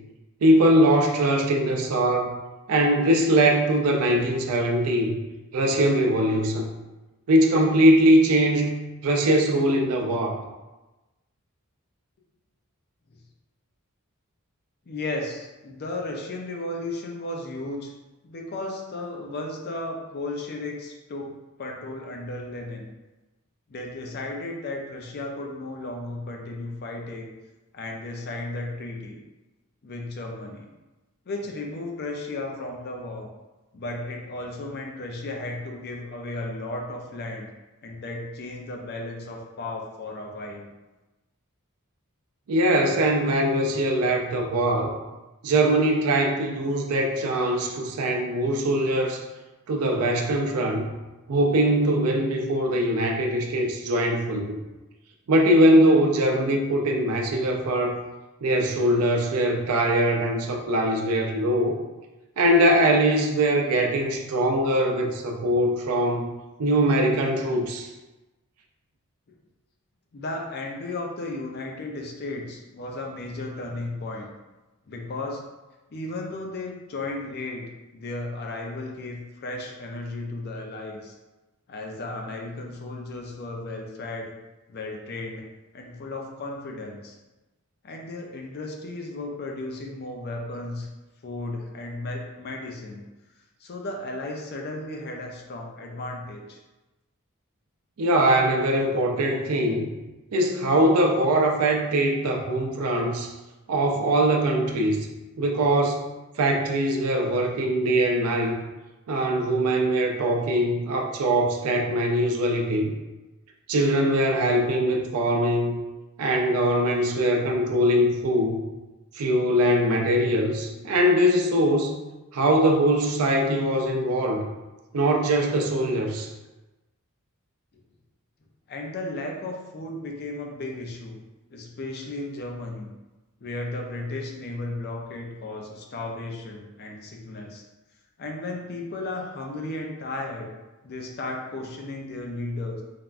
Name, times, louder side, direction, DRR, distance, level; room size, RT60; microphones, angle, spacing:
voice 1, 0.4-2.3 2.7-5.2 5.5-6.7 7.3-10.4 42.5-44.9 45.4-49.2 49.7-50.9 51.3-54.6 55.3-58.0 58.4-61.8 62.4-66.2 66.6-67.9 98.0-99.9 100.3-103.3 103.7-105.1 105.4-106.1 106.4-108.5 109.1-112.9 113.7-115.8 116.2-118.6 119.1-122.0 122.3-124.4 124.9-126.3, right 1 dB, 90° right, 2 dB, 0.5 m, -22 dB
voice 2, 14.9-17.9 18.2-22.9 23.7-27.3 27.7-29.2 29.8-30.7 31.3-33.3 33.7-37.5 37.8-40.7 70.1-74.3 74.9-75.5 75.9-81.2 81.7-84.3 84.7-85.5 85.7-87.2 87.8-90.9 91.2-93.0 93.6-96.6 128.7-131.2 131.5-132.9 133.4-137.6 138.2-140.5 140.8-142.8, left 2 dB, 50° left, 1 dB, 0.5 m, -34 dB
3.3 x 2.2 x 2.5 m, 1.1 s
head